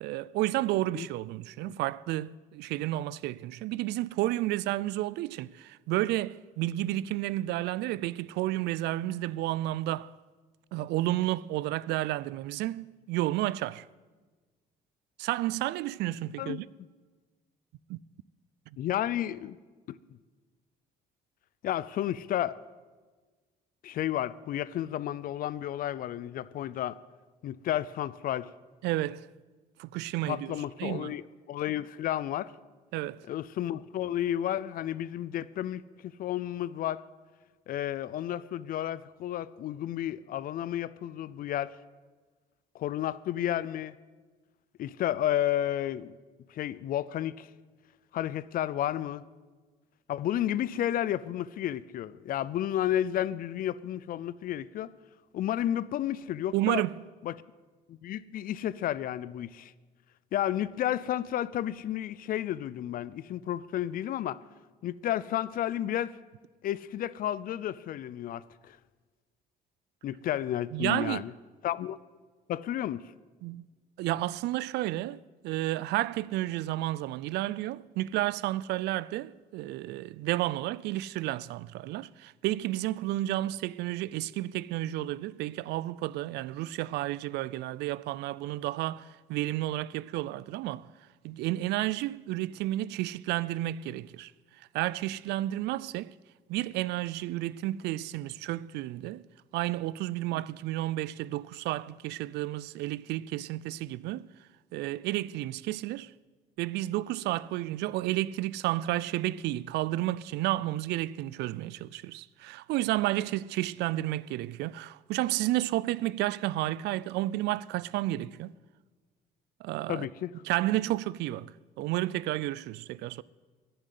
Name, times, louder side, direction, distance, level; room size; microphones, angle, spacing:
voice 1, 0.0-10.1 10.7-13.8 15.2-16.6 17.9-18.0 28.8-29.3 29.8-31.1 32.9-33.2 56.5-57.0 70.7-71.2 73.4-73.6 74.0-90.9 91.2-94.3 94.7-96.1 96.5-99.2 99.5-104.3 104.7-106.1 106.6-118.5 119.6-120.1 120.5-123.2, right 16 dB, 80° right, 0.4 m, -31 dB
voice 2, 18.8-19.6 19.9-20.0 21.6-22.6 23.8-27.0 27.4-28.5 30.3-32.5 33.3-37.0 37.7-41.7 42.7-43.9 44.8-46.1 46.5-47.5 48.1-49.2 50.1-54.9 55.3-56.8 57.2-57.3 57.9-59.7 60.3-64.4 64.8-66.2 66.6-68.8 70.0-71.3 71.6-72.0 72.5-73.1 119.9-120.3, left 12 dB, 55° left, 0.5 m, -32 dB
10.0 x 10.0 x 9.4 m
cardioid pair, 110°, 17 cm